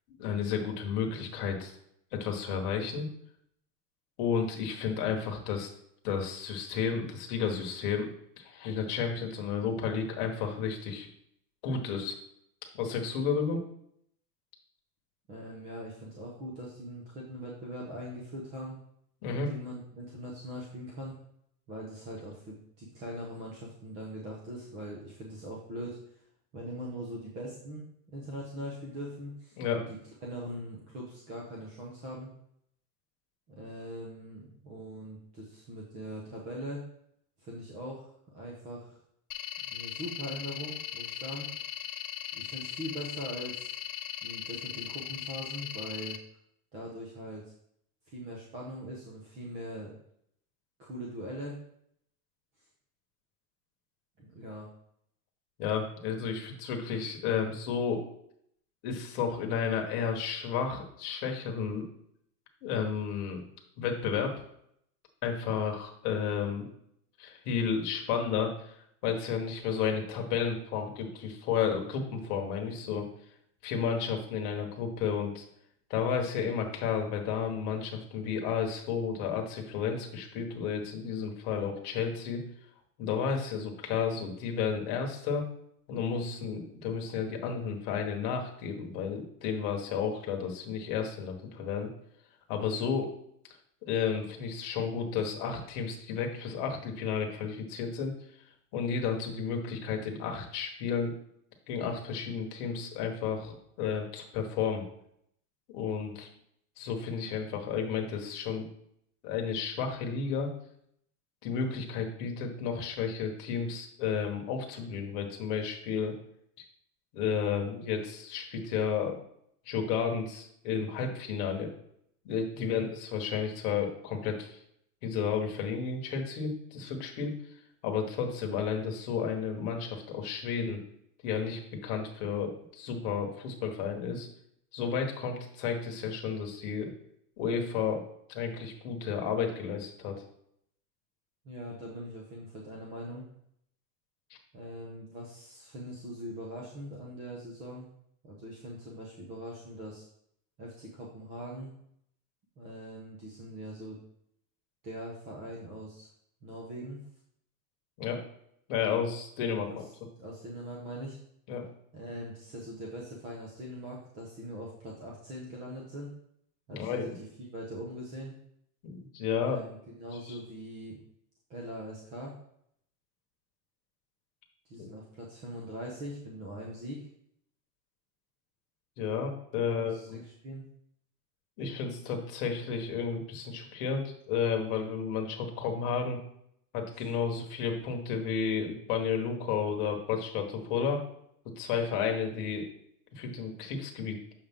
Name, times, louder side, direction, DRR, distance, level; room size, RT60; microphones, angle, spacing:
voice 1, 0.2-1.7 2.1-3.1 4.2-5.7 6.0-8.1 8.4-11.1 11.6-12.1 12.7-13.6 19.2-19.5 29.6-29.8 55.6-58.0 58.8-61.8 62.6-63.4 63.8-64.3 65.2-66.6 67.2-68.8 69.0-73.1 73.6-75.4 75.9-82.4 83.0-85.5 85.9-91.9 92.5-93.1 93.8-98.2 98.7-101.1 101.7-104.8 105.7-106.3 106.8-108.7 109.2-110.5 111.4-116.1 117.1-119.2 119.7-121.7 122.2-124.6 125.0-127.3 127.8-130.8 131.2-134.3 134.7-136.9 137.4-138.0 138.3-140.2 144.3-144.4 158.0-158.2 158.7-159.7 161.5-161.7 166.7-167.1 168.8-169.6 170.1-170.4 174.8-174.9 179.0-180.2 181.6-186.2 186.7-191.0 191.6-192.7 193.1-194.2, left 6 dB, 35° left, 2 dB, 1.2 m, -32 dB
voice 2, 15.3-18.8 19.2-21.2 21.7-26.2 26.5-27.8 28.1-29.8 30.2-32.3 33.5-36.8 37.4-39.0 39.7-41.5 42.3-43.7 44.2-46.2 46.7-47.4 48.1-49.9 50.8-51.5 54.2-54.7 122.6-122.9 141.4-143.3 144.5-147.9 148.2-150.0 150.6-151.7 152.6-154.0 154.8-156.1 156.4-157.0 159.7-159.8 160.2-161.2 161.9-166.1 166.7-166.9 167.4-168.3 169.4-171.0 171.5-172.3 174.7-177.0 179.6-180.6 186.9-187.0, equal, 15° right, -3 dB, 0.5 m, -41 dB
sound 1, 39.3-46.2, left 11 dB, 65° left, 0.8 m, -39 dB
7.1 x 5.0 x 3.6 m, 0.71 s
supercardioid pair, 165°, 45 cm